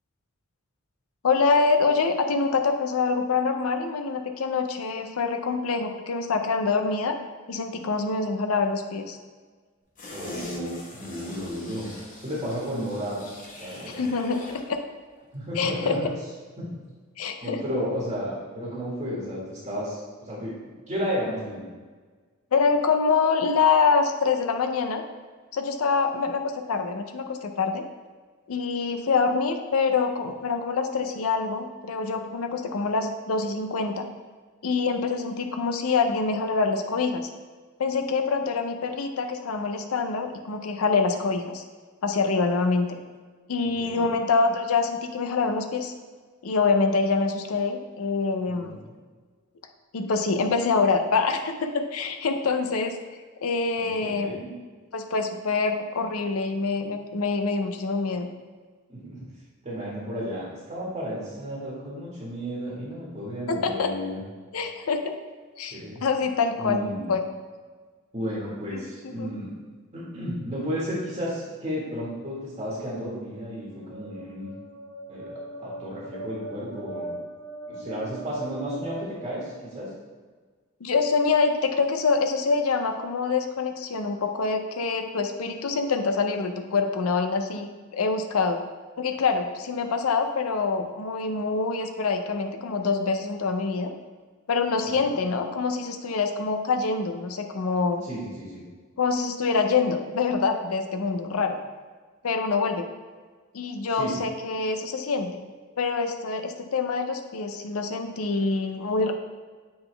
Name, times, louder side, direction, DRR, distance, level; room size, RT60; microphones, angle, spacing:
voice 1, 1.2-7.2 7.5-9.2 13.9-14.8 15.6-16.0 17.2-17.6 22.5-25.0 25.5-27.8 28.5-34.1 34.6-37.3 37.8-41.6 42.0-43.0 43.5-45.9 46.4-48.8 49.9-53.0 53.4-54.3 54.9-58.3 63.5-63.9 64.5-65.2 65.6-67.2 68.7-69.3 80.8-88.6 89.0-93.9 94.5-98.0 99.0-101.6 102.2-102.9 103.5-105.4 105.8-109.1, left 4 dB, 85° left, 6 dB, 0.5 m, -25 dB
sound 1, 10.0-14.7 15.1-15.2, left 1 dB, 40° left, 0.9 m, -43 dB
voice 2, 10.1-11.9 12.2-13.2 13.6-14.0 15.3-16.1 16.6-16.7 17.4-20.5 20.9-21.6 43.8-44.2 48.5-48.9 53.8-54.5 58.9-59.2 59.6-64.2 65.7-66.0 66.6-67.1 68.1-69.5 69.9-74.5 75.1-77.1 77.7-79.9 94.9-95.1 98.0-98.6 103.9-104.2, equal, 30° right, -7 dB, 1.6 m, -33 dB
sound 2, 73.4-80.1, right 2 dB, 75° right, 1.0 m, -40 dB
7.8 x 4.0 x 3.3 m, 1.4 s
head